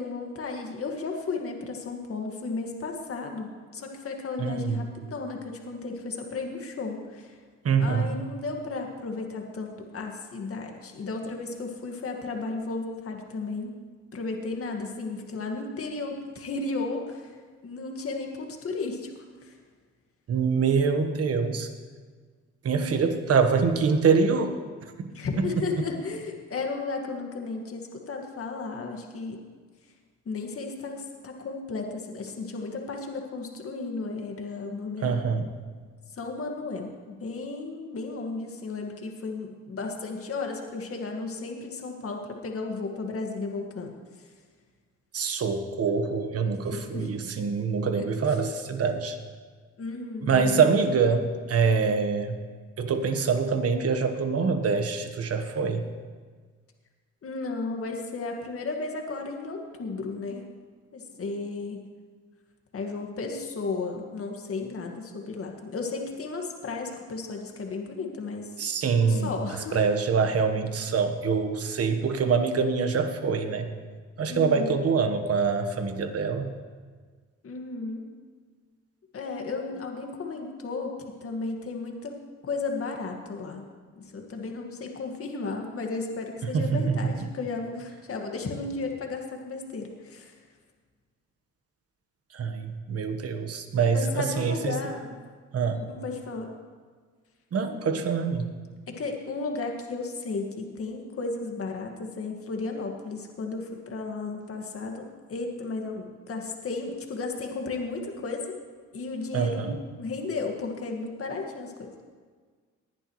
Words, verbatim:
vontade. Eu já fui, né, pra São Paulo, fui mês passado. Só que foi aquela viagem Uhum. rapidona que eu te contei, que foi só pra ir no show. Uhum. Aí não deu pra aproveitar tanto a cidade. E da outra vez que eu fui, foi a trabalho voluntário também. Aproveitei nada, assim, fiquei lá no interior, no interior, não tinha nem ponto turístico. Meu Deus. Minha filha, tu tava em que interior? Era um lugar que eu nunca nem tinha escutado falar, acho que nem sei se tá, se tá completa a cidade, assim, tinha muita parte ainda construindo, era o nome era Aham. São Manuel, bem, bem longe, assim, eu lembro que foi bastante horas pra eu chegar no centro de São Paulo pra pegar o voo pra Brasília voltando. Socorro, eu nunca fui, assim, nunca nem ouvi falar dessa cidade. Uhum. Mas, amiga, é, eu tô pensando também em viajar pro Nordeste. Tu já foi? Não, vai ser a primeira vez agora em outubro, né? Vai ser pra João Pessoa, não sei nada sobre lá também. Eu sei que tem umas praias que o pessoal diz que é bem bonita, mas Sim, só. as praias de lá realmente são. Eu sei porque uma amiga minha já foi, né? Acho que ela vai Uhum. todo ano com a família dela. Uhum. É, eu, alguém comentou que também tem muita coisa barata lá. Isso eu também não sei confirmar, mas eu espero que seja verdade, porque eu já, já vou deixando o dinheiro pra gastar com besteira. Ai, meu Deus. Mas Mas, sabe um assim, esses. lugar? Ah, Pode falar. não, pode falar, amiga. É que um lugar que eu sei que tem coisas baratas é em Florianópolis. Quando eu fui pra lá ano passado, eita, mas eu gastei, tipo, gastei, comprei muita coisa e o dinheiro Aham. rendeu, porque é muito baratinho as coisas.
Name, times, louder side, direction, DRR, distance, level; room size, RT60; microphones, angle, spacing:
voice 1, 0.0-7.3 7.8-13.7 14.1-17.3 17.6-19.1 19.4-19.6 25.1-29.4 30.3-35.2 36.1-43.9 46.7-47.1 47.9-48.4 49.8-50.8 57.2-60.4 60.9-61.8 62.7-68.5 69.1-69.8 74.3-74.7 77.4-78.0 79.1-80.9 81.2-82.2 82.4-83.7 84.0-90.3 93.9-95.2 95.9-96.5 98.9-108.5 108.9-111.9, left 3 dB, 50° left, 2 dB, 1.9 m, -34 dB
voice 2, 4.4-4.8 7.6-8.1 20.3-21.7 22.6-24.6 25.0-25.1 25.4-25.6 35.0-35.5 45.1-49.2 50.2-52.4 52.8-55.8 68.6-69.3 69.7-73.7 74.2-76.5 86.5-87.0 92.3-94.8 95.5-95.8 97.5-98.5 109.3-109.8, right 5 dB, 50° right, 7 dB, 1.3 m, -25 dB
19.5 x 10.5 x 3.2 m, 1.5 s
cardioid pair, 90°, 30 cm